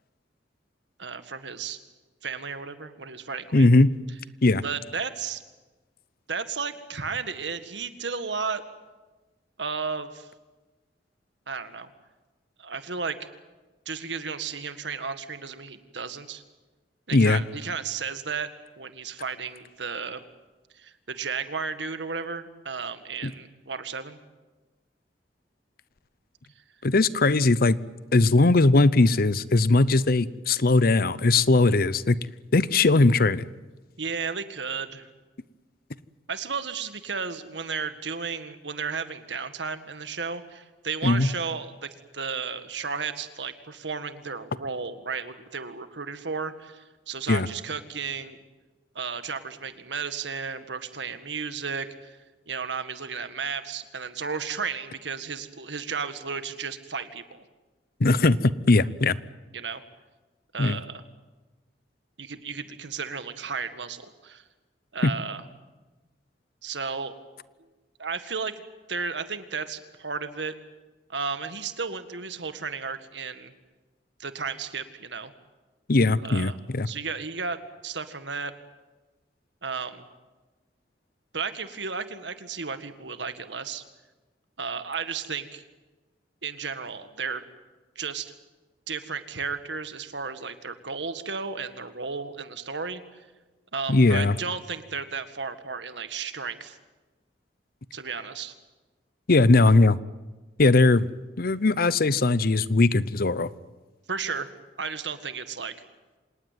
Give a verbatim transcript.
uh, from his family or whatever when he was fighting. Mm-hmm. Yeah. But that's that's like kind of it. He did a lot of, I don't know. I feel like just because you don't see him train on screen doesn't mean he doesn't. And yeah. He kind, of, he kind of says that when he's fighting the the Jaguar dude or whatever um, in Water seven. But it's crazy. Like, as long as One Piece is, as much as they slow down, as slow it is, they, they can show him training. Yeah, they could. I suppose it's just because when they're doing, when they're having downtime in the show, they want to mm-hmm. show the, the Strawheads, like, performing their role, right? What they were recruited for. So Sanji's yeah. cooking, uh, Chopper's making medicine, Brooks playing music, you know, Nami's looking at maps, and then Zoro's training because his his job is literally to just fight people. yeah, yeah. You know? Uh, yeah. You could you could consider him like hired muscle. Uh, so I feel like there. I think that's part of it. Um, and he still went through his whole training arc in the time skip. You know. Yeah, uh, yeah, yeah. So you got you got stuff from that. Um, but I can feel I can I can see why people would like it less. Uh, I just think, in general, they're just different characters as far as like their goals go and their role in the story. Um, yeah. But I don't think they're that far apart in like strength, to be honest. Yeah, no, no. Yeah, they're. I say Sanji is weaker than Zoro. For sure. I just don't think it's like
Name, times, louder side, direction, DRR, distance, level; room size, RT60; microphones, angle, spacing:
voice 1, 1.0-1.8 2.2-3.7 4.6-5.4 6.3-8.6 9.6-10.3 11.5-11.9 12.6-13.2 13.9-16.4 17.1-20.2 20.8-24.2 34.0-35.1 36.3-48.4 49.0-52.2 52.5-57.4 59.5-59.8 60.5-61.0 62.2-64.4 64.9-65.4 66.6-67.2 68.0-68.6 68.9-70.5 71.1-73.5 74.2-75.3 76.2-76.6 76.9-78.5 79.6-80.1 81.3-83.8 84.6-85.6 86.4-87.4 88.0-88.3 88.9-93.0 93.7-96.8 97.9-98.5 104.1-104.5 104.8-105.7, right 5 dB, 80° right, 10 dB, 1.8 m, -33 dB
voice 2, 3.5-3.9 4.4-4.6 17.1-17.4 23.2-23.3 26.8-27.8 28.1-32.2 32.5-33.5 41.0-41.3 47.3-47.5 58.0-59.2 60.6-60.8 65.0-65.1 75.9-76.9 93.9-94.4 99.3-100.0 100.6-101.1 101.4-103.5, left 2 dB, 55° left, 18 dB, 0.8 m, -19 dB
26.5 x 19.0 x 9.2 m, 1.2 s
head